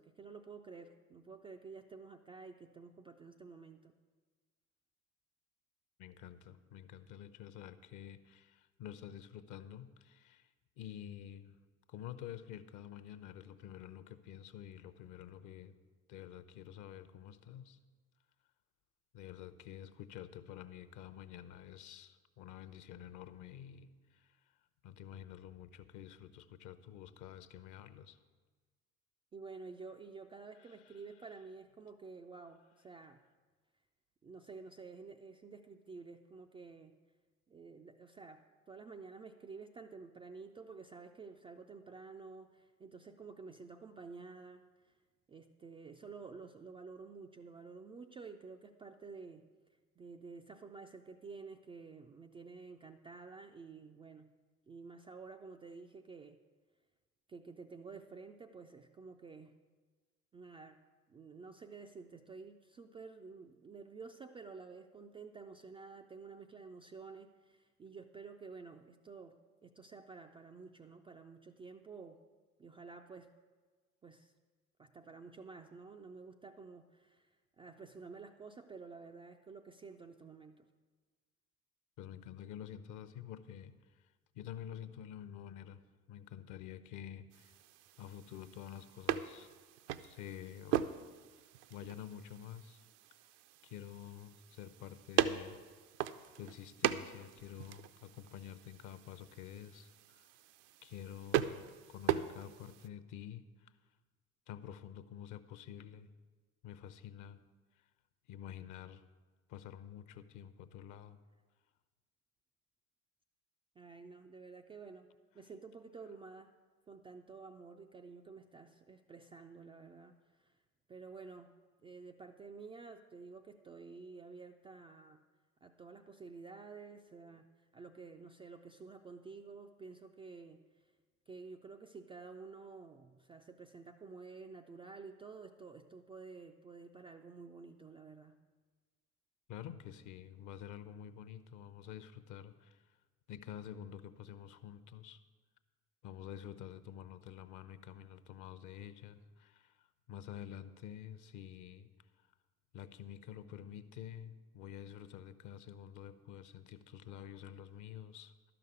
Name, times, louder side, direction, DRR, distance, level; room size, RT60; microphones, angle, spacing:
voice 1, 0.0-3.9 29.3-33.2 34.2-36.9 37.5-44.9 45.3-49.4 50.0-54.3 54.7-56.4 57.3-59.6 60.3-60.8 61.1-72.2 72.6-73.3 74.0-74.3 74.8-80.6 113.8-116.5 116.9-120.6 120.9-121.5 121.8-125.2 125.6-127.5 127.7-130.9 131.3-138.4, right 4 dB, 15° right, 4 dB, 0.3 m, -51 dB
voice 2, 6.0-10.5 10.8-11.6 11.9-15.8 16.1-17.8 19.1-24.4 24.8-28.2 82.0-84.0 84.3-85.8 86.1-87.5 88.0-89.6 90.0-90.9 91.4-92.8 93.6-95.6 96.4-100.3 100.8-103.7 104.5-106.1 106.6-107.4 108.3-109.0 109.5-111.2 139.5-143.0 143.3-145.2 146.0-151.9 152.7-158.5, left 10 dB, 45° left, 12 dB, 0.7 m, -49 dB
sound 1, 87.3-102.9, right 11 dB, 60° right, 0.6 m, -40 dB
12.0 x 5.9 x 7.8 m, 1.4 s
figure-of-eight pair, 60°, 42 cm